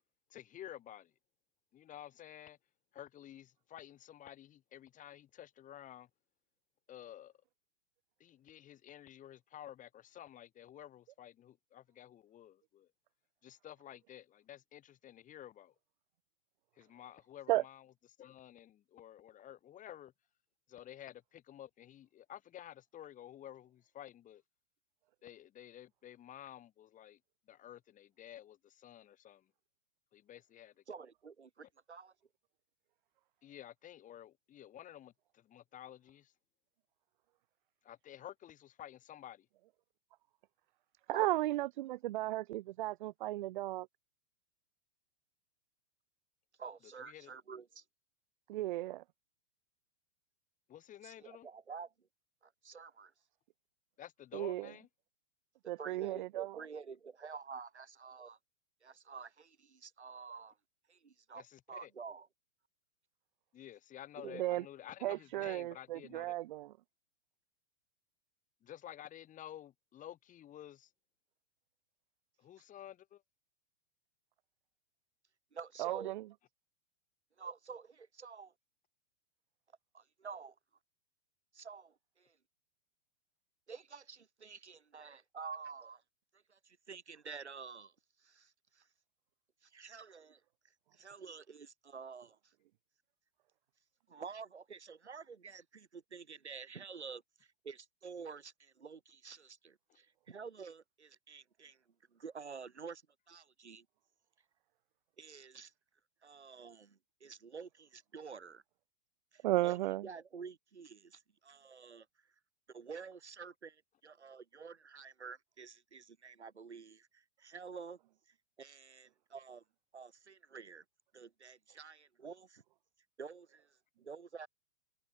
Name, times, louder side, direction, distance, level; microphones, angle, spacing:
voice 1, 0.3-1.1 1.7-2.6 2.9-6.1 6.9-7.3 8.2-12.9 13.4-15.7 16.8-17.8 18.2-20.1 20.7-24.4 25.2-27.2 27.5-29.4 30.1-30.7 31.6-31.7 33.4-36.3 37.8-39.5 47.1-47.3 50.7-51.5 54.0-54.9 61.3-61.9 63.5-66.3 68.6-70.9 72.4-73.2, left 11 dB, 20° left, 4.1 m, -52 dB
voice 2, 30.9-32.1 41.1-41.3 46.6-47.8 51.0-51.9 52.4-53.1 55.8-58.4 58.8-60.5 60.9-62.3 64.2-64.5 75.5-76.1 77.4-78.5 79.9-80.5 81.5-82.4 83.7-86.0 86.3-87.9 88.2-88.9 89.6-90.4 90.9-92.5 94.1-101.8 102.1-103.0 103.3-103.9 105.2-105.7 106.2-108.6 109.3-112.1 112.7-118.0 118.6-119.6 119.9-120.8 121.1-122.6 123.2-124.5, right 5 dB, 75° right, 4.6 m, -49 dB
voice 3, 41.1-43.9 48.5-49.0 54.3-54.7 55.7-56.6 64.3-64.6 65.0-66.7 75.8-76.2 109.4-110.1, right 16 dB, 45° right, 1.1 m, -34 dB
figure-of-eight pair, 105°, 34 cm